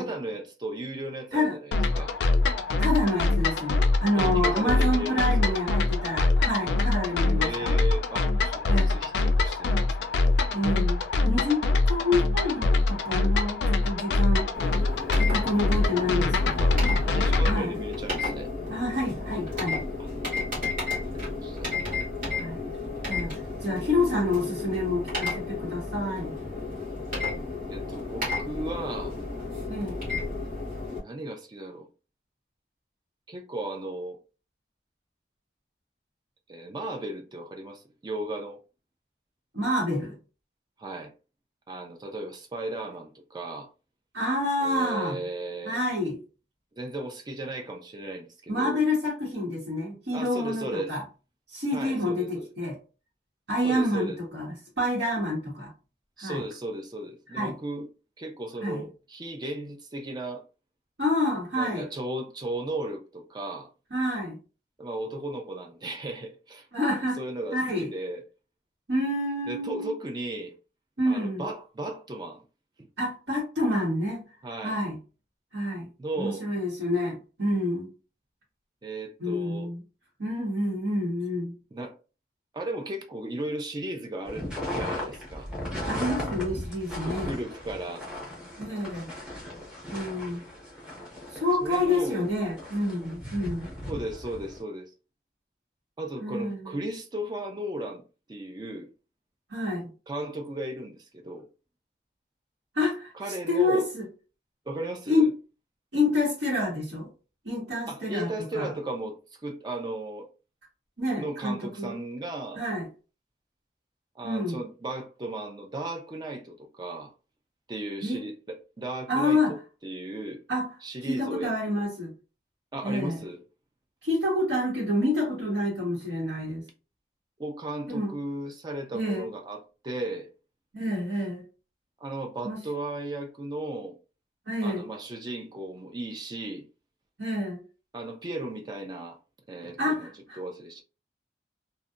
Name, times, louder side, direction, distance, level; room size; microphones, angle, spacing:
voice 1, 0.0-2.1 4.1-5.3 7.4-10.3 16.6-16.8 17.1-18.5 20.0-20.1 21.1-21.7 27.7-29.2 31.0-31.9 33.3-34.2 36.5-38.6 40.8-41.1 41.7-43.7 44.6-45.8 46.7-48.8 50.1-51.0 51.7-52.5 53.6-54.2 56.2-57.9 58.2-60.4 61.5-63.7 64.8-66.7 67.2-68.2 69.5-70.5 71.1-72.4 72.8-72.9 74.4-74.8 76.0-76.4 78.8-79.7 81.7-82.0 82.5-84.5 84.7-85.5 87.1-88.1 91.6-92.2 93.9-94.9 96.0-98.0 98.3-98.9 100.1-101.5 103.1-103.9 104.7-105.3 107.9-110.3 111.2-112.7 114.2-117.1 117.7-120.4 120.8-121.6 122.7-123.4 127.4-130.3 132.0-134.0 134.6-136.7 137.9-139.2 139.5-140.1 140.4-140.8, right 1 dB, 25° right, 0.3 m, -36 dB
sound 1, 1.7-17.6, left 3 dB, 80° left, 0.3 m, -24 dB
voice 2, 2.8-7.7 8.7-8.9 10.5-14.5 15.1-16.7 17.4-17.7 18.7-19.8 22.3-22.6 23.1-26.4 29.7-30.0 39.5-40.2 44.1-45.2 45.6-46.2 48.5-51.0 51.5-52.8 53.5-55.7 56.2-56.4 57.3-57.5 58.6-58.8 61.0-61.8 63.9-64.4 66.7-67.2 67.5-67.9 68.9-69.9 71.0-71.5 73.0-74.2 74.6-75.0 75.5-75.9 76.2-77.9 79.2-79.8 80.2-81.5 85.9-87.3 88.6-89.1 89.9-90.4 91.3-93.7 96.2-96.7 99.5-99.9 102.7-103.1 103.5-104.1 105.1-105.3 105.9-107.1 107.4-108.3 108.5-108.7 111.0-111.9 112.6-112.9 114.2-114.6 118.0-118.2 119.1-119.5 120.5-120.7 121.0-122.1 122.8-123.2 124.0-126.6 127.9-128.1 128.9-129.3 130.7-131.4 132.4-132.6 134.5-134.8 137.2-137.6 139.8-140.4, left 1 dB, 80° right, 1.0 m, -28 dB
sound 2, 14.5-31.0, left 3 dB, 50° right, 1.3 m, -33 dB
sound 3, 84.2-94.6, left 1 dB, 5° right, 0.8 m, -37 dB
2.6 x 2.1 x 2.3 m
head